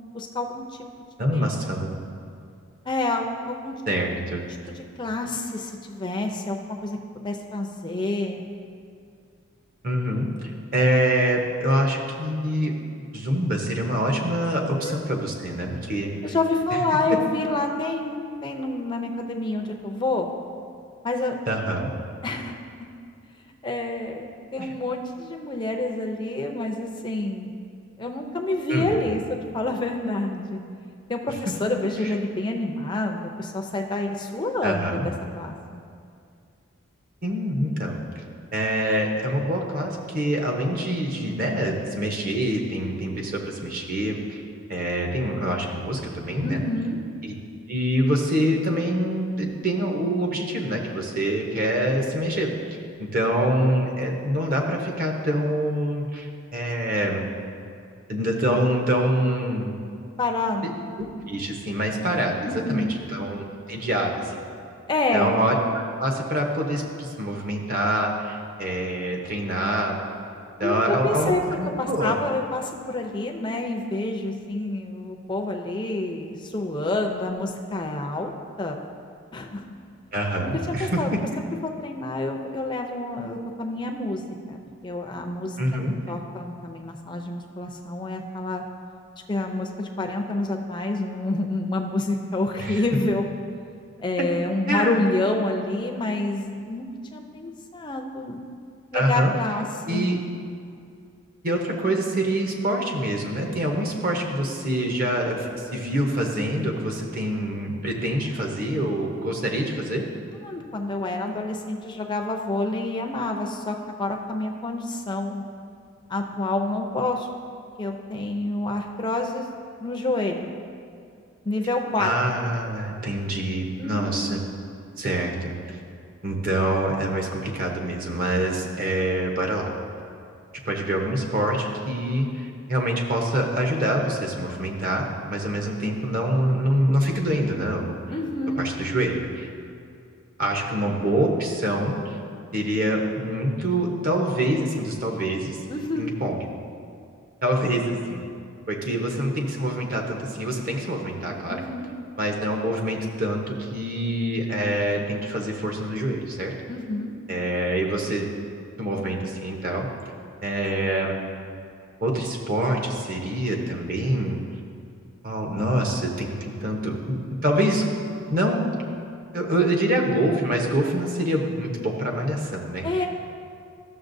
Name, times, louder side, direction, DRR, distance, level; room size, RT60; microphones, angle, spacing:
voice 1, 0.1-0.6 1.2-1.6 2.9-3.7 5.0-8.4 14.8-15.0 16.2-20.3 21.0-21.3 22.2-22.9 23.6-27.7 28.0-30.6 31.1-35.8 46.4-47.0 60.2-60.7 62.5-63.0 64.9-65.3 70.6-71.4 71.8-78.3 78.6-78.8 79.3-79.6 80.8-81.1 81.6-84.2 84.5-84.6 84.8-85.6 86.1-88.6 89.3-93.2 94.0-98.5 98.9-100.1 110.4-115.4 116.1-117.3 117.8-119.4 119.8-120.5 121.4-122.1 123.8-124.3 138.1-138.6 145.7-146.1 151.5-151.9 156.7-157.1 172.8-173.1, left 2 dB, 20° left, 2 dB, 0.5 m, -28 dB
voice 2, 1.2-2.0 3.9-4.4 9.8-12.7 13.0-16.1 16.7-16.8 21.5-21.9 24.6-24.7 28.7-29.0 32.0-32.1 34.6-35.1 37.2-38.0 38.5-44.4 44.7-46.6 47.2-47.3 47.7-57.3 58.1-59.8 61.0-64.3 65.1-70.0 70.6-72.2 80.1-81.0 85.6-85.9 92.6-92.8 94.7-95.0 98.9-99.3 99.9-100.2 101.4-110.1 122.0-124.4 125.0-125.8 126.2-129.7 130.6-138.0 138.6-139.5 140.4-142.2 142.5-145.6 146.0-146.5 147.4-148.2 148.7-151.6 152.2-156.5 157.3-158.3 158.8-159.9 160.4-161.2 162.0-164.4 165.2-167.8 168.3-168.6 169.3-173.0, right 1 dB, 40° right, 1 dB, 0.9 m, -25 dB
13.0 x 6.8 x 2.6 m, 2.4 s
head